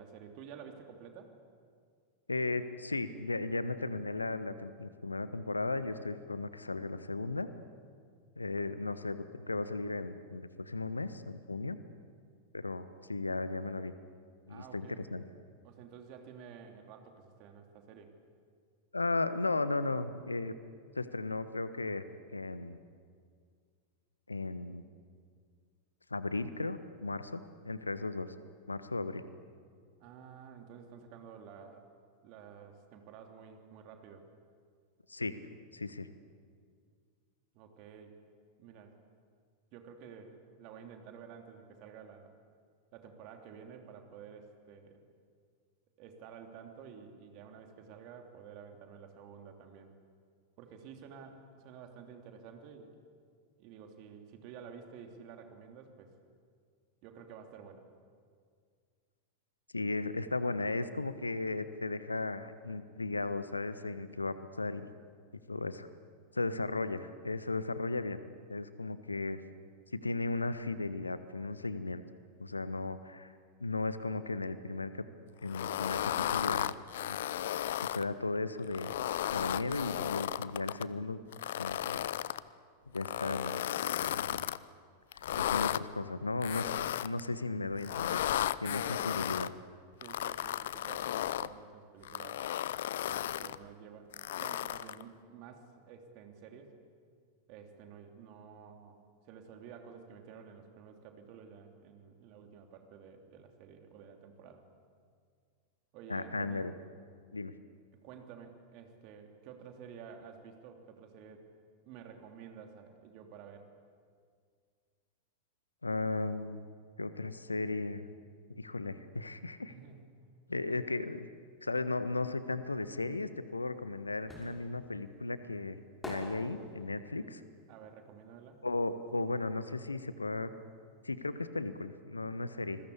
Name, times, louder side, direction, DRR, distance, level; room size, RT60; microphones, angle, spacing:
voice 1, 0.0-1.3 14.5-15.1 15.6-18.1 30.0-31.9 32.2-34.3 37.5-38.1 38.6-38.9 39.7-42.3 42.9-45.0 46.0-49.9 50.6-53.0 53.6-56.2 57.0-57.9 88.6-89.1 90.0-92.4 93.0-96.8 97.5-99.0 99.2-104.7 105.9-106.6 108.0-111.5 111.9-113.7 119.6-120.1 127.7-128.7, right 7 dB, 45° right, 4 dB, 3.0 m, -51 dB
voice 2, 2.3-7.5 8.4-11.8 12.5-13.9 14.5-15.2 18.9-20.5 20.9-22.0 22.3-22.8 24.3-24.8 26.1-28.3 28.7-29.2 35.1-35.4 35.7-36.1 59.7-64.9 65.5-65.9 66.3-68.2 68.5-69.4 69.9-72.0 72.4-73.3 73.6-75.0 75.4-76.8 77.1-77.2 77.8-78.9 79.3-81.2 81.6-82.1 82.9-83.6 84.0-84.4 85.1-86.7 87.0-88.2 88.6-89.5 106.1-106.7 107.3-107.5 115.8-116.7 117.0-118.1 118.5-119.7 120.5-121.3 121.6-125.8 126.0-127.4 128.6-130.5 131.0-132.8, left 3 dB, 80° left, 13 dB, 1.2 m, -35 dB
sound 1, 75.5-78.0 78.6-80.8 81.3-82.4 82.9-84.6 85.1-85.8 86.4-87.3 87.8-89.5 90.0-91.5 92.0-93.6 94.1-95.0, left 12 dB, 60° left, 0.6 m, -34 dB
sound 2, 123.6-129.3 129.5-131.1 131.4-131.5, left 1 dB, 10° left, 6.0 m, -48 dB
27.5 x 21.0 x 8.5 m, 2.1 s
figure-of-eight pair, 90°, 0 cm